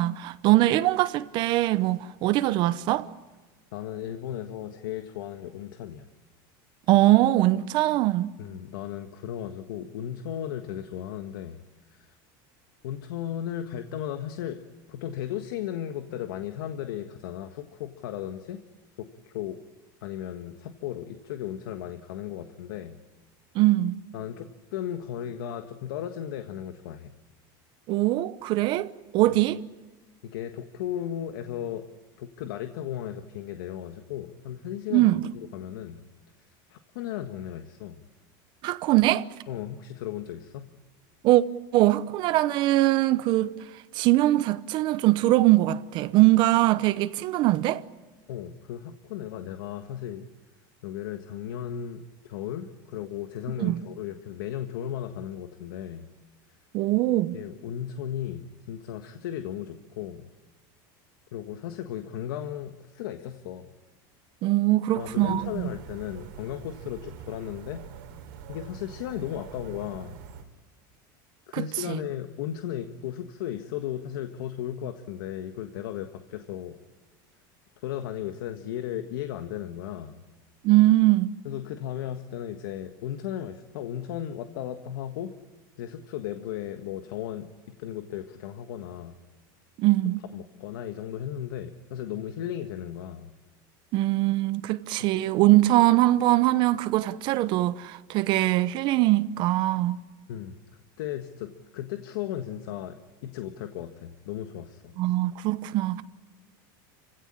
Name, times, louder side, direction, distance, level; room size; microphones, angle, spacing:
voice 1, 0.0-3.1 6.9-8.4 23.5-24.0 27.9-29.6 34.9-35.2 38.6-39.2 41.2-41.4 41.7-43.5 43.9-47.8 53.6-53.8 56.7-57.4 64.4-65.7 71.5-72.0 80.6-81.4 89.8-90.2 93.9-100.0 105.0-106.0, right 16 dB, 45° right, 0.9 m, -22 dB
voice 2, 3.7-6.1 8.4-11.6 11.9-12.1 12.8-14.6 14.9-18.6 19.0-19.6 20.0-23.0 24.1-27.1 29.3-29.4 30.2-31.9 32.2-35.1 35.3-36.1 36.7-38.0 39.5-40.7 48.3-50.3 50.8-56.1 57.3-60.3 61.3-63.7 64.9-67.9 68.5-70.2 71.5-76.8 77.8-80.2 81.4-85.3 85.8-89.2 90.3-93.3 100.3-104.9, left 10 dB, 85° left, 1.6 m, -35 dB
sound 1, 65.0-70.4, right 7 dB, 75° right, 3.3 m, -44 dB
29.0 x 16.5 x 9.9 m
supercardioid pair, 160°, 11 cm